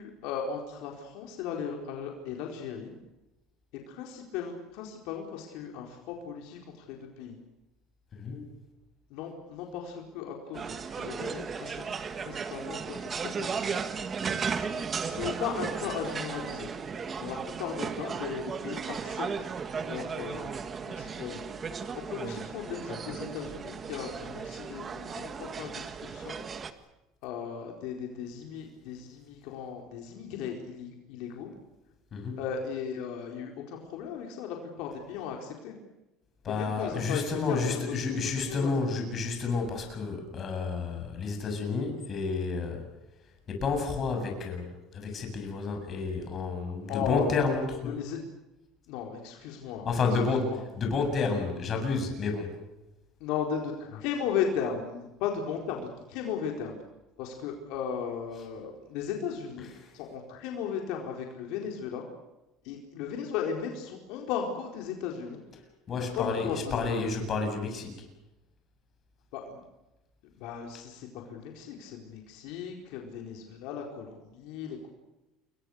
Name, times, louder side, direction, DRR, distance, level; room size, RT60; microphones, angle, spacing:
voice 1, 0.0-3.0 3.9-7.4 9.1-11.9 12.2-13.7 14.6-16.7 17.2-19.3 19.8-21.4 22.1-26.4 27.2-31.5 32.4-35.8 36.5-37.2 37.5-38.7 46.6-47.4 47.8-48.2 48.9-49.9 50.4-50.6 53.2-56.8 57.2-62.1 62.6-65.4 65.9-67.0 69.3-69.6 70.3-74.9, left 7 dB, 70° left, 1 dB, 4.4 m, -36 dB
voice 2, 8.1-8.5 32.1-32.4 36.4-42.8 43.5-47.9 49.9-52.5 59.8-59.9 65.9-68.0, left 4 dB, 35° left, 3 dB, 7.5 m, -30 dB
sound 1, 10.5-26.7, right 6 dB, 25° right, 1.6 m, -35 dB
29.0 x 22.5 x 6.6 m, 0.98 s
cardioid pair, 145°, 0 cm